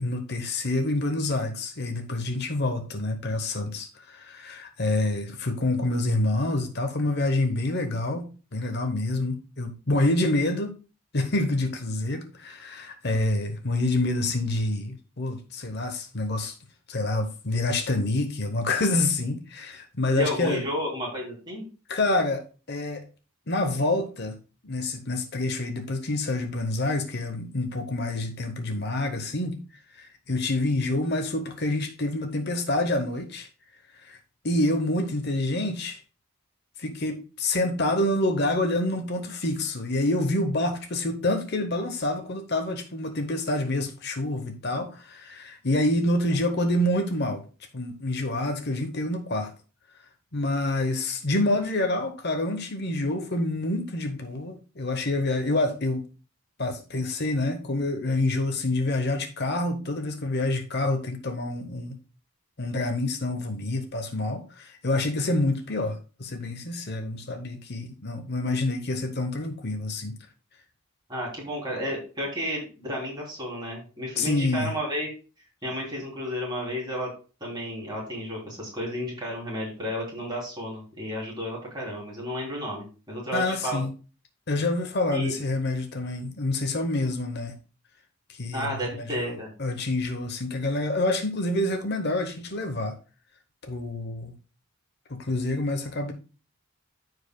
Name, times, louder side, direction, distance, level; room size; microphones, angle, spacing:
voice 1, 0.0-8.3 8.5-10.8 11.1-16.6 16.9-20.7 21.9-22.4 22.7-23.1 23.5-24.4 24.6-29.6 29.9-33.5 33.9-34.2 34.4-36.0 36.8-47.4 47.7-49.5 50.3-56.0 56.6-62.0 62.6-70.1 74.2-74.7 83.3-83.9 84.5-87.6 88.3-92.9 93.6-94.3 95.1-96.1, left 2 dB, 50° left, 0.9 m, -27 dB
voice 2, 20.1-21.7 71.1-75.1 75.6-77.1 77.4-83.8 85.1-85.3 88.5-89.5, equal, 20° right, 3.1 m, -32 dB
14.0 x 4.8 x 2.3 m
head